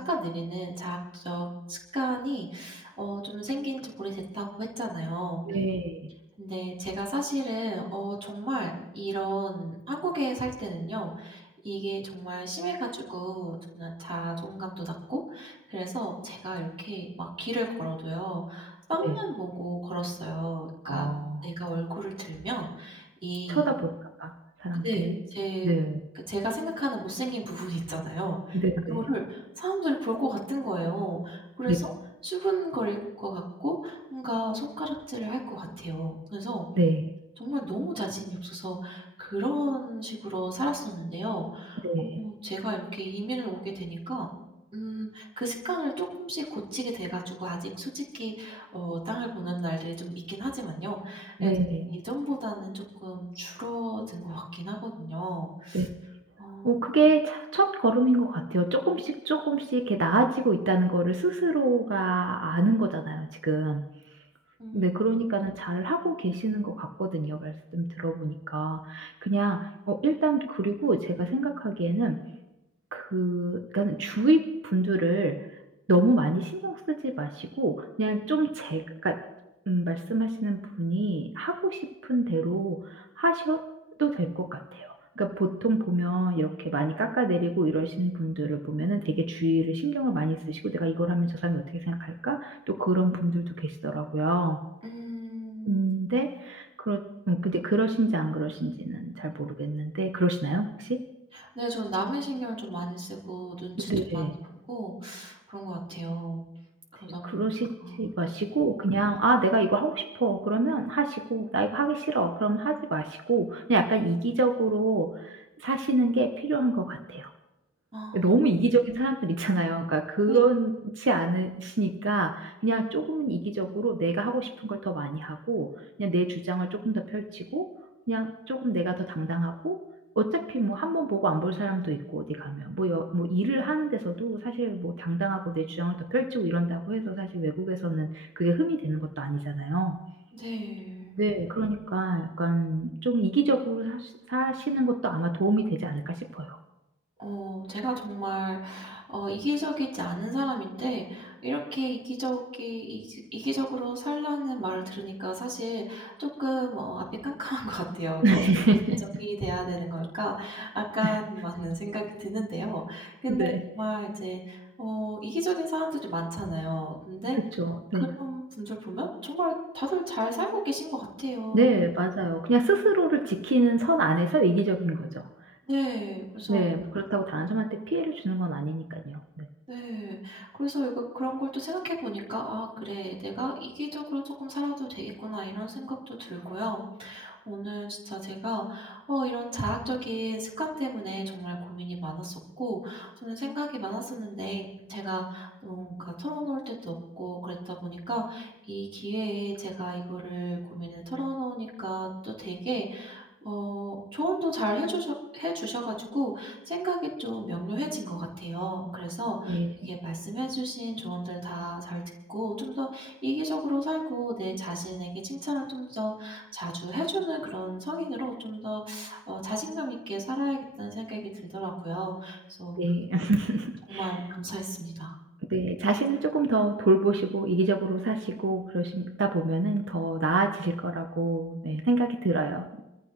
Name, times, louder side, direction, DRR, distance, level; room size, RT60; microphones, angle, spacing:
voice 1, 0.0-5.4 6.4-21.1 21.4-23.6 24.8-25.7 26.3-28.6 28.9-31.9 32.2-36.7 37.4-44.3 44.7-51.5 52.0-55.9 56.4-56.8 64.6-64.9 94.8-95.8 101.3-104.2 104.5-106.4 106.9-107.4 107.8-108.1 108.4-108.5 117.9-118.3 120.3-120.4 140.3-141.2 147.2-158.4 159.2-167.4 167.9-171.7 175.7-176.6 179.7-209.6 209.8-212.0 212.3-222.8 223.9-225.1, right 1 dB, 30° right, -3 dB, 3.8 m, -33 dB
voice 2, 5.5-6.1 19.0-19.2 20.9-21.4 23.5-23.9 24.2-24.3 24.6-25.2 25.6-26.0 28.5-29.0 31.7-31.8 36.7-37.0 41.8-42.2 51.4-51.9 55.7-55.9 56.6-63.8 64.7-72.2 72.9-75.5 75.9-79.2 79.7-83.7 84.0-94.6 95.7-101.0 103.9-104.3 107.2-117.3 118.1-125.7 126.0-127.7 128.1-129.8 130.2-140.0 141.2-146.6 158.2-159.1 161.0-161.2 163.3-163.6 167.3-168.1 171.5-175.3 176.5-179.5 209.4-209.9 222.8-224.1 225.5-232.8, right 2 dB, 80° right, 6 dB, 0.9 m, -26 dB
26.0 x 14.5 x 3.2 m, 0.95 s
head